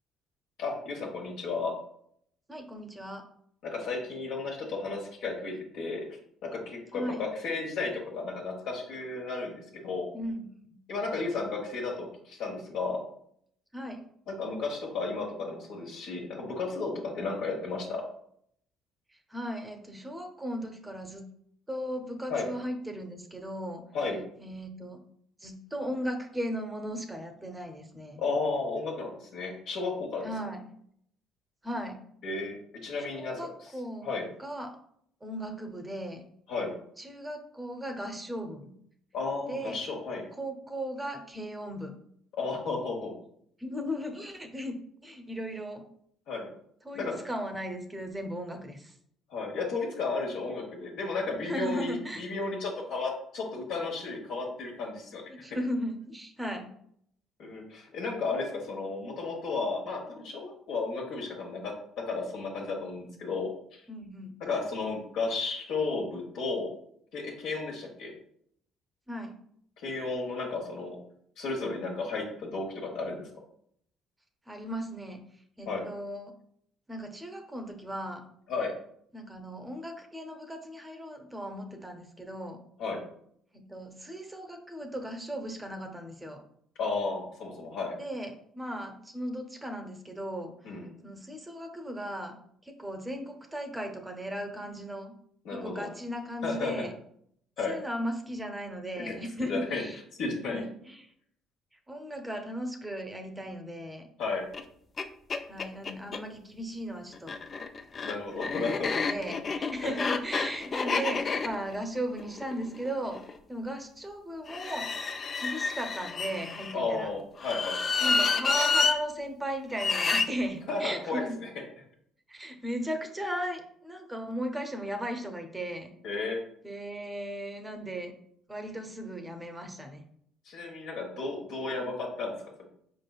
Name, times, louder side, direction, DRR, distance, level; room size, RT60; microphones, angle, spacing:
voice 1, 0.6-1.7 3.6-6.0 6.4-10.1 10.9-13.0 14.3-18.0 22.3-22.5 23.9-24.2 28.2-30.3 32.2-32.6 32.8-33.4 34.0-34.3 36.5-36.7 39.1-40.3 42.3-43.1 46.3-46.5 46.9-47.2 49.3-55.2 57.4-61.7 62.1-63.5 64.4-66.7 67.1-68.1 69.8-71.0 71.4-73.3 75.6-75.9 78.5-78.7 82.8-83.0 86.8-88.0 90.6-90.9 95.4-95.9 96.4-96.7 97.6-97.7 99.0-99.1 99.5-99.8 100.2-100.6 104.2-104.4 108.0-108.9 109.8-109.9 116.7-117.8 120.7-121.5 126.0-126.4 130.4-132.3 132.6-132.7, left 3 dB, 70° left, 0 dB, 1.2 m, -33 dB
voice 2, 2.5-3.2 6.9-7.2 10.1-10.5 13.7-14.0 19.3-21.3 21.7-23.8 24.4-25.0 25.4-28.2 30.2-30.6 31.6-32.0 33.1-34.1 34.4-34.8 35.2-36.2 37.0-38.7 39.5-39.8 40.4-41.9 43.6-45.9 46.8-48.9 51.4-52.2 55.3-56.7 63.9-64.4 69.1-69.3 74.5-75.2 75.6-76.3 76.9-78.2 79.1-82.6 83.5-86.4 88.0-90.5 91.0-92.4 92.6-95.1 95.5-96.9 97.7-100.0 100.5-101.1 101.9-104.1 105.5-107.4 108.5-114.9 115.3-117.1 118.0-121.4 122.3-125.9 126.6-128.1 128.5-130.0, equal, 15° right, 5 dB, 0.8 m, -37 dB
sound 1, 104.5-104.6 105.0-105.1 105.3-106.2 107.1-113.3 114.5-116.7 117.4-119.0 119.7-120.3, left 4 dB, 45° left, 0.4 m, -29 dB
4.7 x 3.8 x 2.4 m, 0.68 s
hypercardioid pair, 60°, 0 cm